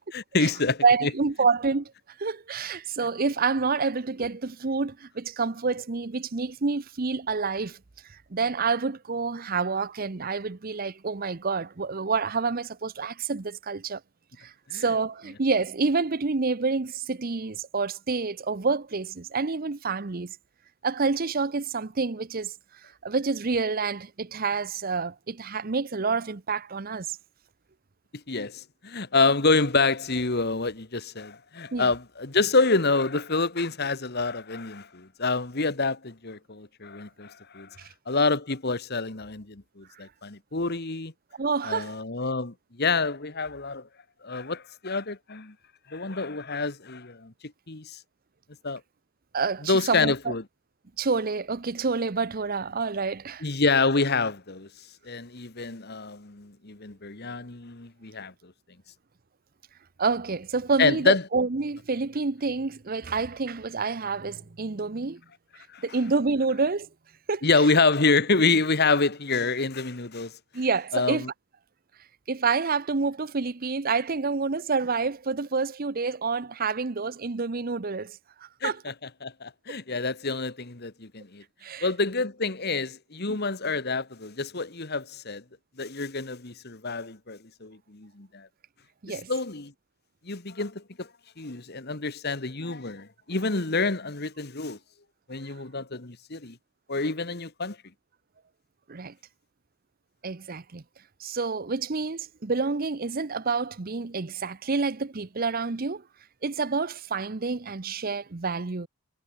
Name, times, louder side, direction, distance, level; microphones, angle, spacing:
voice 1, 0.1-1.1 14.7-14.8 28.1-37.7 38.1-41.1 41.6-43.9 44.2-45.5 45.9-47.3 47.7-48.0 48.6-48.8 49.6-50.4 53.4-54.7 55.0-58.5 60.8-61.2 65.7-65.8 67.4-70.3 70.9-71.3 78.6-78.9 79.2-81.4 81.8-85.4 85.8-88.5 89.1-89.7 90.2-91.1 91.4-94.8 95.3-96.6 96.9-97.8, left 3 dB, 50° left, 1.7 m, -27 dB
voice 2, 0.8-1.9 2.2-7.8 8.1-14.0 14.4-20.4 20.8-22.5 22.8-27.2 31.7-31.9 37.8-37.9 41.4-42.0 49.3-50.3 51.0-53.4 60.0-65.2 65.8-66.9 67.3-67.4 70.5-71.2 72.3-78.8 81.6-81.9 83.3-83.4 89.0-89.3 98.9-99.1 100.2-100.8 101.2-106.0 106.4-108.9, right 4 dB, 40° right, 0.7 m, -28 dB
head